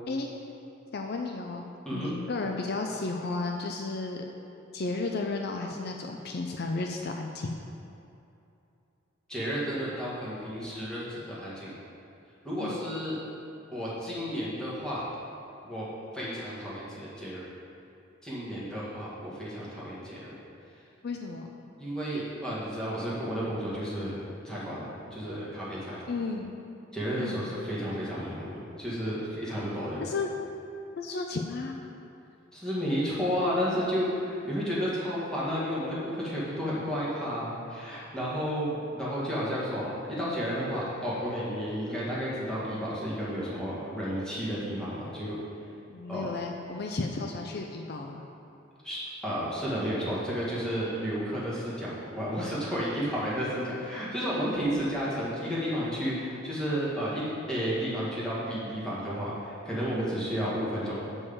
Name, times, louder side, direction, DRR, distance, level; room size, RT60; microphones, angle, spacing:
voice 1, 0.9-1.7 1.9-4.2 4.7-7.6 12.6-12.8 21.0-21.5 26.1-26.5 27.2-27.5 30.0-30.3 31.0-31.8 45.9-48.2 60.4-60.6, left 3 dB, 55° left, 2 dB, 0.5 m, -33 dB
voice 2, 9.3-11.7 12.4-13.2 13.7-15.1 15.6-15.9 16.1-17.4 18.2-20.3 21.8-24.1 24.4-26.1 26.9-30.1 32.5-45.4 46.1-46.3 48.8-61.1, equal, 5° left, -9 dB, 2.0 m, -32 dB
6.4 x 5.5 x 7.0 m, 2.7 s
head